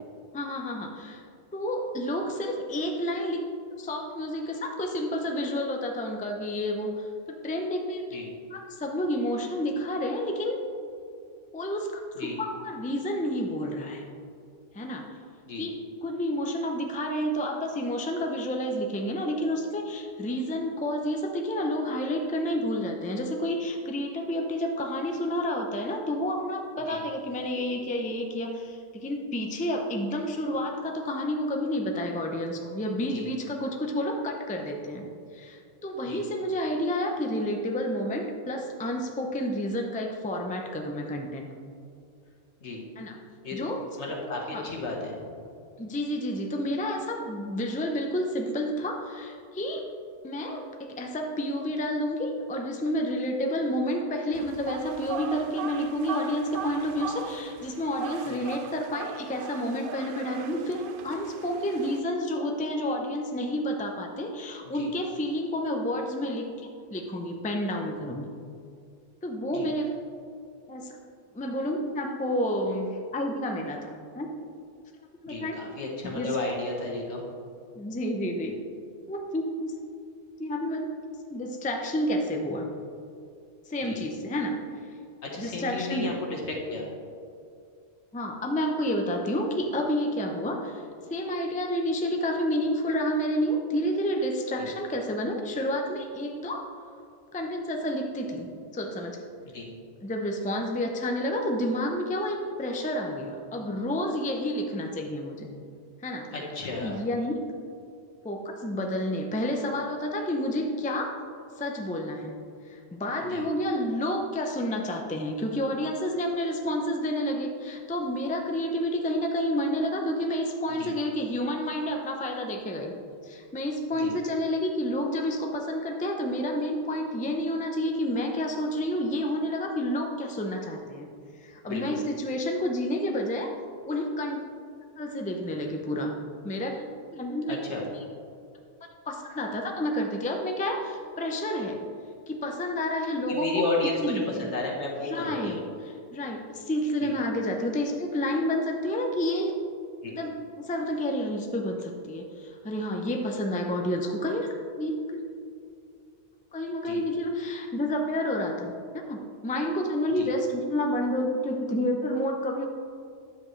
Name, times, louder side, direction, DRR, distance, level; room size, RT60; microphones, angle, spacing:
voice 1, 0.3-1.2 1.5-3.4 3.8-8.0 8.5-10.6 11.5-14.0 14.7-15.1 15.5-15.8 16.0-35.1 35.3-41.5 43.0-43.2 43.5-43.8 44.5-44.7 45.8-49.9 50.2-68.3 69.2-69.9 70.7-71.0 71.3-74.3 75.2-75.6 76.0-76.4 77.8-78.6 79.1-79.8 80.4-80.9 81.3-82.7 83.7-84.6 84.8-84.9 85.3-86.1 88.1-90.8 91.1-96.6 97.3-98.5 98.7-99.2 100.0-105.5 106.0-106.3 106.8-107.4 108.2-111.2 111.6-112.3 112.7-122.9 123.2-131.1 131.4-133.5 133.9-134.4 135.0-136.1 136.4-137.6 137.9-138.1 139.1-141.8 142.3-143.7 144.0-144.5 145.0-149.5 150.1-155.2 156.5-158.7 159.1-162.7, equal, 10° left, 2 dB, 0.5 m, -30 dB
voice 2, 44.0-45.1 58.3-58.4 64.7-64.9 69.5-69.7 75.3-77.2 83.8-84.0 85.2-86.4 86.7-86.8 94.6-94.7 99.5-99.7 106.3-107.0 113.3-113.4 120.7-120.9 124.0-124.1 131.7-131.8 137.5-137.8 143.3-144.0 144.3-145.6 147.0-147.1 150.0-150.1 156.8-157.0 160.2-160.3, left 2 dB, 75° left, -2 dB, 1.6 m, -33 dB
sound 1, 54.3-62.0, right 7 dB, 60° right, 0.6 m, -39 dB
10.0 x 7.7 x 3.2 m, 2.4 s
omnidirectional pair, 1.2 m